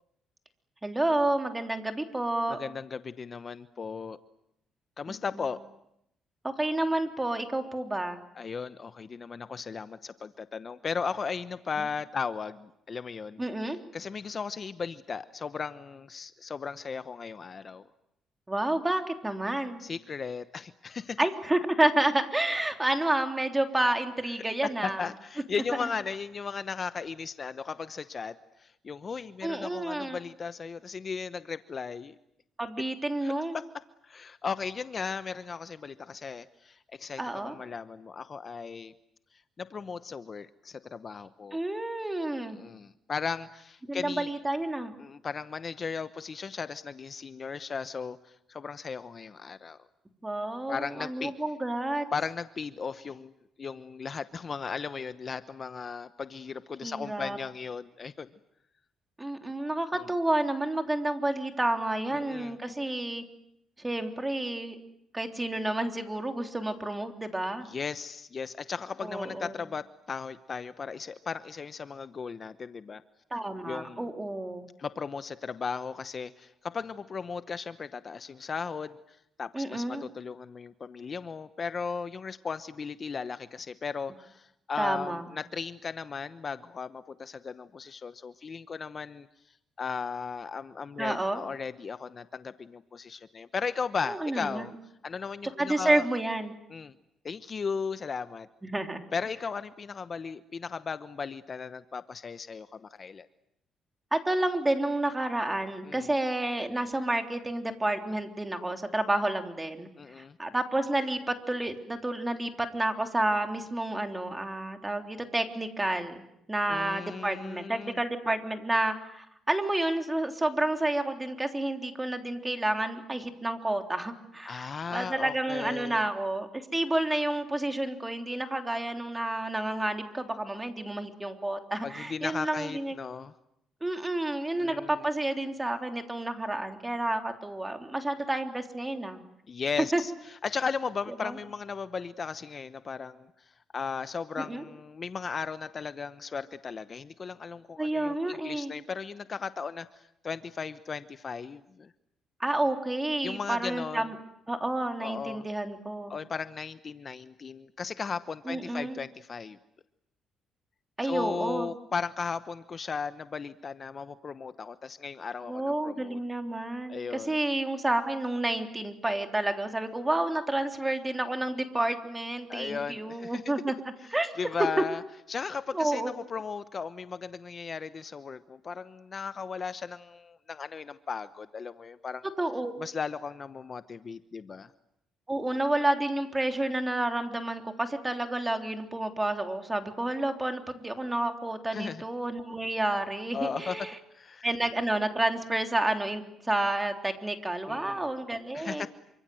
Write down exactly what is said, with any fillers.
Hello, magandang gabi po. Magandang gabi din naman po. Kamusta po? Mm. Okey naman po, ikaw po ba? Ayun, okey din naman ako, salamat sa pagtatanong. Pero ako ay napatawag, alam mo 'yun, Mm. kasi may gusto ako sa'yo ibalita. Sobrang s sobrang saya ko ngayong araw. Wow, bakit naman? Secret. Ay, ano, ah, medyo pa-intriga 'yan, ah. 'Yan yung mga ano, 'yun yung mga nakakainis na ano kapag sa chat, yung, "Hoy, meron akong ano Mm, balita sa'yo," ta's hindi na nag-reply. pabitin 'no? Okey, 'yun nga, meron nga ako sa'yong balita kasi excited Oo. akong malaman mo. Ako ay na-promote sa work, sa trabaho ko. Hmm, Mm, parang magandang kani balita 'yun, ah. mm, parang managerial position siya ta's naging senior siya. So, sobrang saya ko ngayong araw. Parang Wow, ano, nagpay congrats. parang nag-paid off yung yung lahat ng mga alam mo yun, lahat ng mga paghihirap ko dun sa Hirap. kumpanyang yun, ayun. Mm, Hmm, nakakatuwa naman, magandang balita nga 'yan. mm. Kasi siyempre kahit sino naman siguro gusto ma-promote, 'di ba? Yes, yes. At saka kapag naman Oo, nagtatrabaho taho tayo para isa parang isa yun sa mga goal natin, 'di ba? tama, Yung oo. ma-promote sa trabaho kasi kapag napo-promote ka siyempre tataas yung sahod, tapos mas Mm, matutulungan mo yung pamilya mo, pero yung responsibility lalaki kasi. Pero, um, tama. na-train ka naman bago ka mapunta sa gano'ng posisyon. So, feeling ko naman, ah, I'm I'm ready Oo, already ako na tanggapin yung posisyon na yun. Pero ikaw ba, oo naman. ikaw, ano naman yung Tsaka deserve pinaka mo 'yan. hmm, thank you, salamat. Pero ikaw, ano yung pinakabali pinakabagong balita na nagpapasaya sa'yo kamakailan? Eto lang din nung nakaraan, kasi Hmm, nasa marketing department din ako, sa trabaho lang din. mm. Ah, tapos nalipat tuloy natul nalipat na ako sa mismong ano, ah, tawag dito, technical na department, Hmm, technical department na alam mo yun, so sobrang saya ko din kasi hindi ko na din kailangan maka-hit ng quota. Ah, ah, talagang ano okey. na ako, stable na yung posisyon ko, hindi na kagaya nung na nanganganib ka baka mamaya hindi mo ma-hit yung quota. 'Pag hindi Yun lang nakaka-hit din. 'no? Mm, yun ang Hmm, nagpapasaya din sa'kin nitong nakaraan kaya nakakatuwa. Masyado tayong blessed ngayon, ah. yes. At saka alam mo ba, 'Di ba? parang may mga nababalita kasi ngayon na parang, ah, sobrang Mm, may mga araw na talagang swerte talaga. Hindi ko lang alam kung ano kaya yung nga, eh. English na yun, pero yung nagkakataon na twenty-five twenty-five, Ah, yung okey. mga Parang tam gano'n, oo, oo. naintindihan ko. O yung parang nineteen nineteen kasi kahapon twenty-five Mm. twenty-five. Ay, oo. So, parang kahapon ko siya nabalita na mapo-promote ako ta's ngayong araw ako Wow, na-promote, galing naman. ayun. Kasi yung sa'kin nung nineteen pa, eh, talagang sabi ko, "Wow, na-transfer din ako ng department, thank Ayun. you." 'Di ba? Tsaka kapag kasi Oo, napo-promote ka o may magandang nangyayari din sa work mo, parang nakakawala siya ng ng ano, eh, ng pagod, alam mo yun? Parang totoo. mas lalo kang namo-motivate, 'di ba? Oo, nawala din yung pressure na nararamdaman ko kasi talaga lagi nung pumapasok ako sabi ko, "Hala, paano 'pag 'di ako nakakota nito, anong mangyayari?" Oo. Eh, nag-ano, na-transfer sa ano, in sa technical. Wow, Mm. ang galing.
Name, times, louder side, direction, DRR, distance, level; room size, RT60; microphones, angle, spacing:
voice 1, 0.8-2.6 5.1-5.2 6.4-8.2 13.4-13.8 18.5-19.8 21.2-25.0 29.4-30.2 32.6-33.6 37.2-37.5 41.5-42.6 43.9-44.9 50.2-52.0 56.8-57.4 59.2-63.2 63.8-64.8 65.1-67.7 69.0-69.5 73.3-74.7 79.5-80.0 84.8-85.3 91.0-91.4 94.1-94.7 95.6-96.5 98.6-99.0 104.1-109.9 110.2-116.2 116.5-132.9 133.8-139.2 139.9-140.0 141.2-141.4 144.4-144.6 147.8-148.7 152.4-154.1 154.5-156.2 158.5-159.0 161.0-161.7 165.4-173.7 174.1-174.3 175.7-176.1 182.4-182.7 185.3-193.9 194.4-198.9, right 1 dB, 15° right, 5 dB, 3.4 m, -30 dB
voice 2, 2.5-4.2 5.0-5.6 8.3-13.4 13.9-17.8 19.8-21.2 24.8-32.1 33.2-33.6 34.0-38.9 39.6-41.6 42.4-44.3 45.0-49.8 50.7-51.3 52.1-53.3 53.6-58.3 59.9-60.0 62.1-62.6 67.6-73.0 73.6-74.0 74.8-89.3 89.8-94.7 95.0-96.0 96.7-96.9 97.2-98.5 99.1-103.3 105.8-106.1 110.0-110.4 116.7-118.0 124.4-126.0 131.8-133.3 134.5-135.1 139.5-151.9 153.2-154.1 155.0-155.5 156.1-159.6 161.0-166.2 166.9-167.4 172.5-173.4 174.0-174.1 174.4-175.0 175.3-182.2 182.8-184.7 191.7-192.0 193.3-193.9 194.1-194.5 197.6-198.1 198.5-198.9, left 5 dB, 40° left, 12 dB, 1.0 m, -36 dB
27.5 x 25.5 x 7.8 m, 0.78 s
cardioid pair, 90°, 0 cm